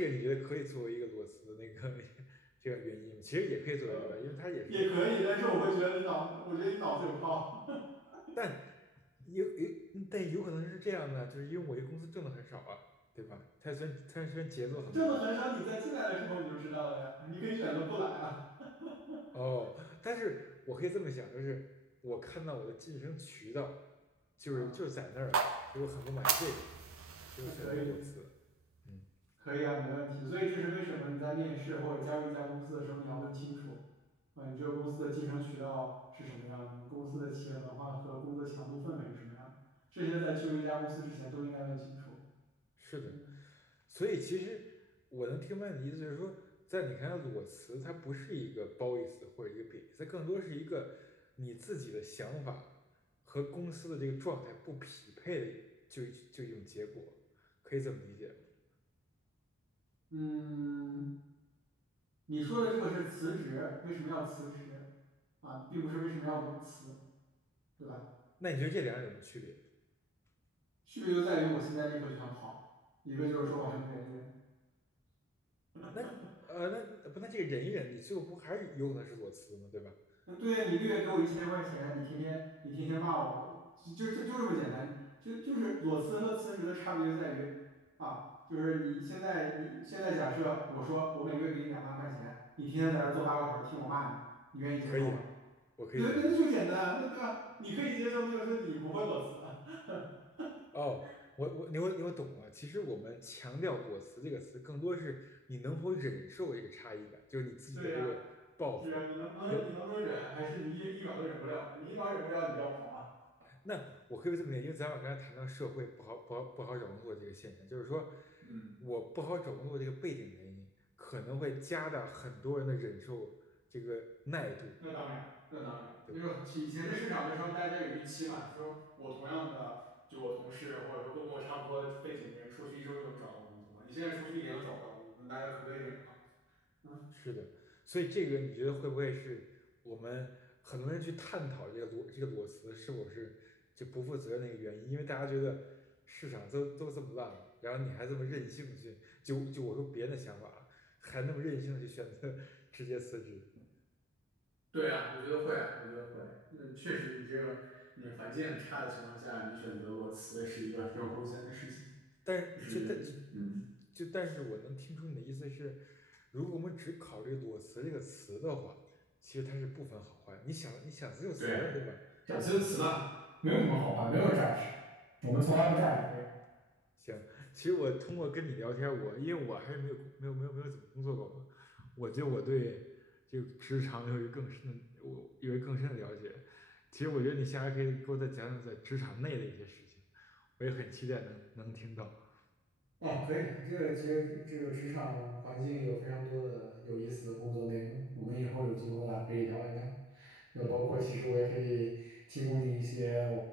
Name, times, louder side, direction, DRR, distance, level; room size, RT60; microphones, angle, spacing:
voice 1, 0.0-4.9 8.3-8.7 9.2-12.8 13.2-15.2 19.3-21.7 22.0-23.8 24.4-26.7 27.3-28.0 28.8-29.0 42.8-44.7 45.1-46.4 46.7-52.7 53.3-55.6 55.9-57.1 57.6-58.4 68.4-69.6 75.9-79.9 94.8-95.3 95.8-96.2 100.7-108.2 108.6-109.0 109.5-109.7 113.5-118.5 118.8-120.7 121.0-123.3 123.7-124.8 126.1-126.2 137.1-139.4 139.8-145.7 146.1-153.4 162.3-163.1 164.0-168.8 169.2-171.9 175.5-175.6 177.0-182.8 183.3-192.3 200.6-200.8, left 1 dB, 10° left, 6 dB, 0.3 m, -41 dB
voice 2, 4.7-7.8 14.7-19.2 24.5-24.7 27.4-28.0 29.4-33.8 34.4-39.5 39.9-42.2 43.1-43.2 60.1-61.1 62.3-64.8 65.4-67.0 67.8-68.0 70.9-72.6 73.0-74.3 75.7-76.1 80.3-85.0 85.2-87.5 88.0-88.2 88.5-94.2 94.5-95.2 96.0-100.1 100.4-100.5 107.8-108.1 108.8-113.0 118.5-118.7 124.8-129.8 130.1-136.1 136.8-137.0 148.3-148.5 154.7-161.9 162.6-163.6 171.4-171.6 172.3-173.0 173.4-174.7 175.2-176.3 193.0-203.4, right 1 dB, 65° right, -7 dB, 1.1 m, -37 dB
sound 1, 25.1-29.3, right 5 dB, 90° right, 0.6 m, -38 dB
10.5 x 4.2 x 2.7 m, 1.2 s
head